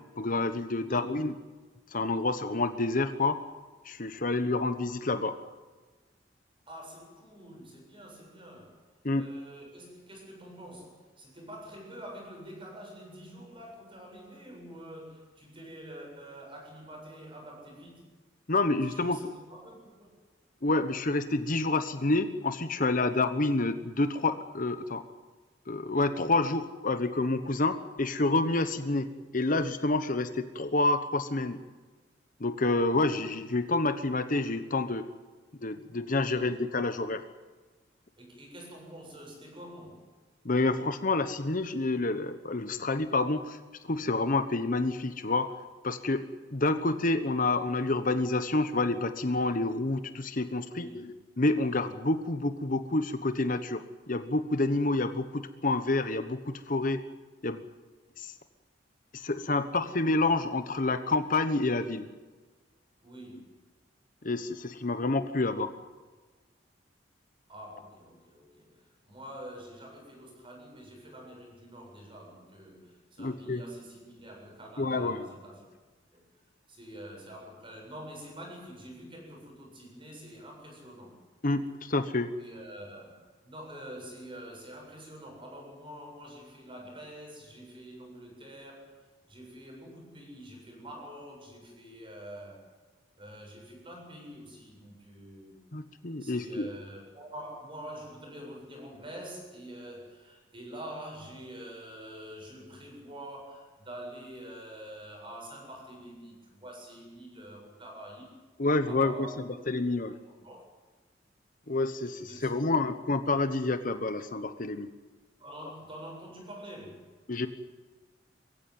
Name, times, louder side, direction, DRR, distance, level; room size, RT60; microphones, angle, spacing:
voice 1, 0.2-1.4 1.9-3.4 3.8-5.4 9.0-9.3 18.5-19.2 20.6-25.0 25.7-29.1 29.3-31.6 32.4-35.1 35.6-37.2 40.4-43.6 43.9-45.5 45.8-46.2 46.5-57.0 57.4-57.6 58.2-58.3 59.1-62.1 64.2-65.7 73.2-73.6 74.8-75.2 81.4-82.3 95.7-96.7 108.6-110.2 111.7-114.9 117.3-117.5, left 2 dB, 45° left, 10 dB, 1.1 m, -28 dB
voice 2, 0.8-1.2 6.7-8.9 9.1-18.1 18.8-20.2 36.3-36.6 38.2-40.2 50.7-51.0 63.0-63.5 67.5-75.6 76.1-76.3 76.7-81.2 82.4-89.0 89.3-92.6 93.2-95.6 96.2-108.4 108.8-109.6 110.3-110.6 112.2-112.9 115.4-117.2, right 1 dB, 30° right, 1 dB, 7.7 m, -46 dB
23.0 x 16.0 x 9.4 m, 1.3 s
head